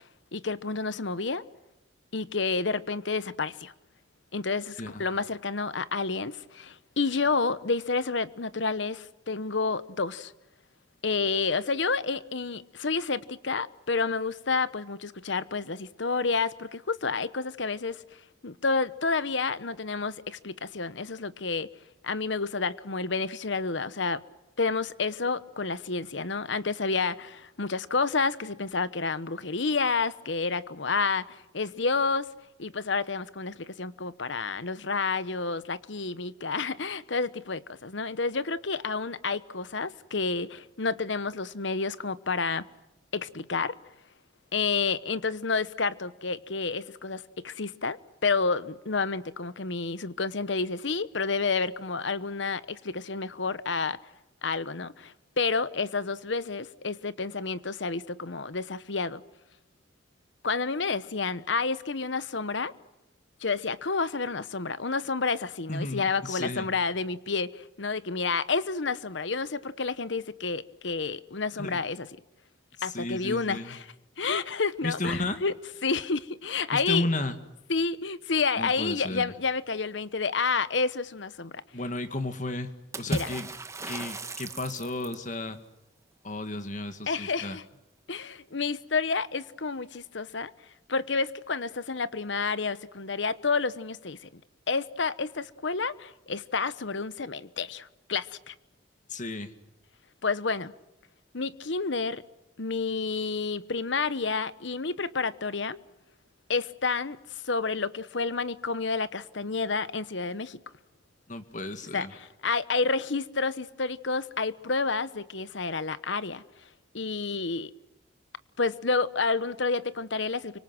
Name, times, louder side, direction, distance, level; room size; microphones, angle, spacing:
voice 1, 0.3-1.4 2.1-3.7 4.3-10.3 11.0-18.0 18.4-21.7 22.0-24.2 24.6-32.3 32.6-42.6 43.1-43.7 44.5-54.0 54.4-59.2 60.4-62.7 63.4-72.1 72.8-73.9 74.2-75.6 75.8-77.1 77.7-81.6 83.1-83.3 87.1-87.6 88.1-90.5 90.9-94.2 94.7-98.5 100.2-100.7 101.3-102.2 102.6-105.8 106.5-107.2 107.4-110.6 111.9-116.4 116.9-117.7 118.6-120.6, left 4 dB, 70° left, 1.1 m, -29 dB
voice 2, 65.7-66.7 71.6-71.8 72.8-73.8 74.8-75.4 76.7-77.4 78.6-79.3 81.7-82.7 83.0-83.5 83.9-85.6 86.2-87.6 99.1-99.5 111.3-112.1, left 2 dB, 40° left, 2.1 m, -33 dB
Water / Splash splatter, 82.9-85.3, right 2 dB, 15° right, 1.2 m, -35 dB
29.5 x 25.0 x 6.1 m
head